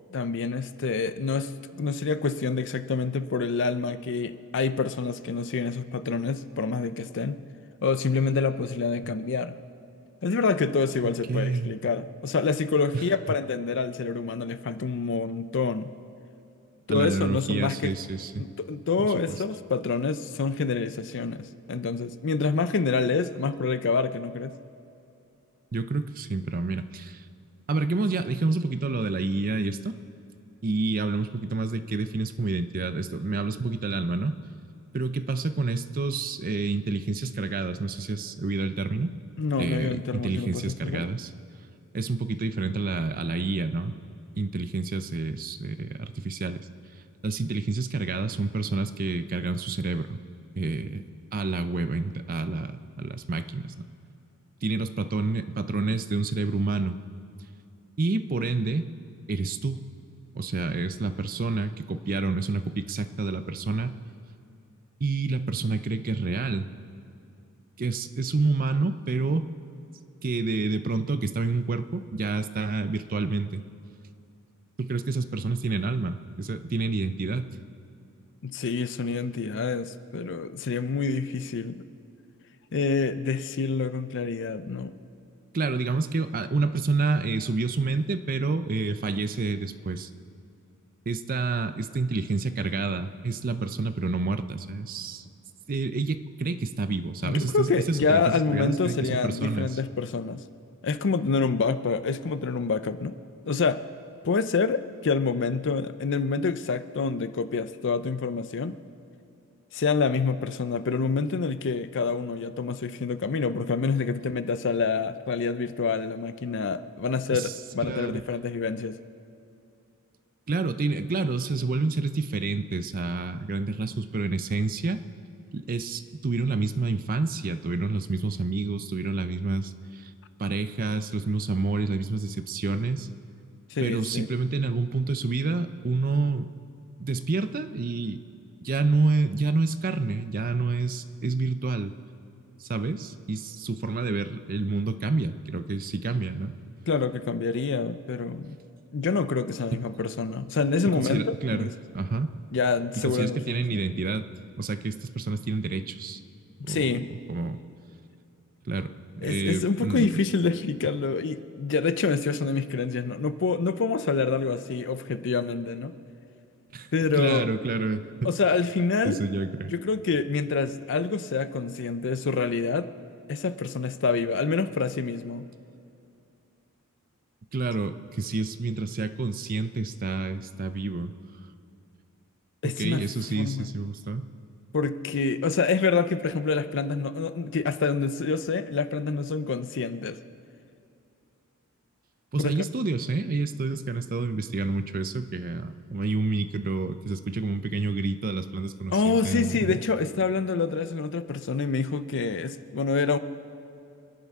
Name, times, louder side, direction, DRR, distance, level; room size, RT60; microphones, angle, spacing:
voice 1, 0.1-7.4 7.8-9.6 10.2-15.9 16.9-17.9 18.4-24.5 39.4-41.1 78.4-81.8 82.7-84.9 97.2-100.4 100.8-103.2 103.5-103.8 104.2-108.8 109.7-119.0 133.7-134.3 146.9-148.6 148.9-151.7 152.5-153.6 156.6-157.1 159.2-165.9 166.9-167.5 168.2-169.2 169.6-172.9 173.3-175.5 182.6-183.0 183.3-183.7 184.7-190.2 192.4-192.5 198.9-203.2, left 4 dB, 60° left, 13 dB, 0.5 m, -27 dB
voice 2, 11.0-11.7 12.9-13.1 16.9-18.5 19.0-19.4 25.7-27.2 27.7-29.9 30.6-34.4 34.9-39.1 39.6-41.3 41.9-43.9 44.4-46.7 47.2-50.2 50.6-51.0 51.3-53.7 54.6-57.0 58.0-58.8 59.3-59.9 60.3-64.0 65.0-66.7 67.8-69.5 70.2-73.6 74.8-77.6 85.5-90.1 91.1-95.2 95.7-99.8 117.3-117.5 117.8-118.2 120.5-125.0 125.5-130.1 130.4-133.1 133.8-136.5 137.0-138.2 138.6-142.0 142.6-146.6 149.7-149.9 150.9-151.7 151.9-152.3 153.0-154.3 154.6-156.2 156.6-156.9 157.3-157.6 158.6-160.2 166.7-166.9 167.1-168.3 169.0-169.7 177.5-181.1 182.6-184.3 192.3-199.8, right 3 dB, 40° right, 11 dB, 0.5 m, -28 dB
26.0 x 10.5 x 3.6 m, 2.6 s
head